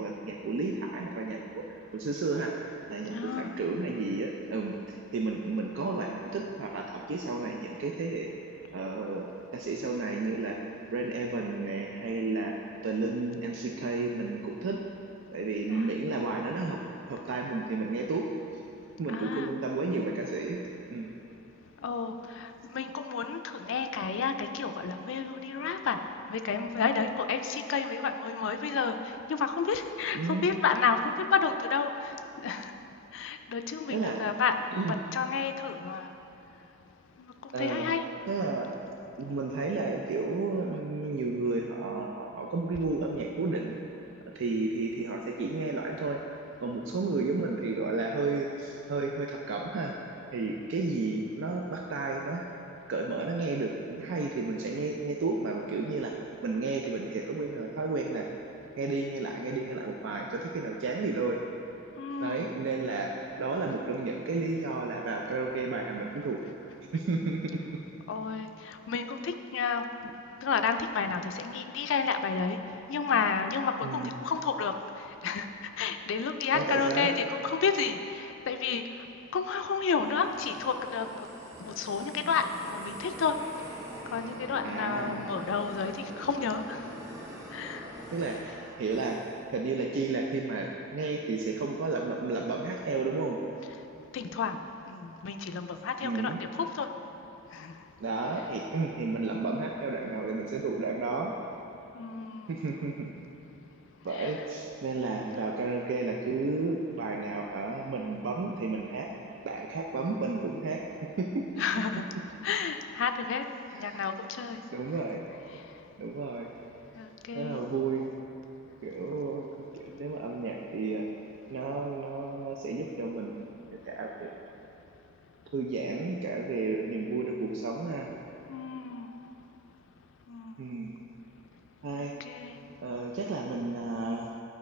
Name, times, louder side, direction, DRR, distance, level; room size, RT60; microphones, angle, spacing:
voice 1, 0.0-8.3 8.7-10.6 10.9-12.6 12.8-14.8 15.3-16.8 17.1-18.2 19.0-20.6 20.9-21.1 30.1-30.5 33.9-34.2 34.7-34.9 37.5-37.9 38.3-38.7 39.2-43.7 44.3-46.2 46.6-49.9 50.3-58.3 58.8-61.4 62.2-66.4 66.9-67.6 73.8-74.1 76.5-77.1 84.6-85.2 88.1-89.2 89.5-93.4 96.0-96.4 98.0-101.3 102.5-103.1 104.0-109.1 109.4-110.9 111.2-111.5 113.7-114.1 114.7-115.2 116.0-116.5 117.3-118.1 118.8-119.4 119.7-121.1 121.5-123.4 123.7-124.3 125.5-128.1 130.6-130.9 131.8-132.1 132.8-134.3, right 3 dB, 65° right, 1 dB, 0.4 m, -32 dB
voice 2, 3.1-3.5 15.7-15.9 19.1-19.5 21.8-26.0 26.3-28.9 29.3-32.1 32.4-32.7 33.1-34.6 35.1-36.1 37.2-38.0 62.0-62.5 68.1-70.1 70.4-72.6 72.9-74.7 75.2-75.5 75.8-78.8 79.3-81.3 81.6-83.4 84.1-86.9 87.5-87.9 94.1-94.6 94.9-96.9 97.5-97.7 101.9-102.5 104.1-104.3 111.6-112.0 112.4-113.4 113.7-114.6 117.0-117.6 128.5-129.1 130.3-130.5 132.0-132.6, left 5 dB, 70° left, 7 dB, 0.3 m, -31 dB
sound 1, 79.7-89.4, equal, 15° right, 0.6 m, -44 dB
9.3 x 4.7 x 3.2 m, 3.0 s
head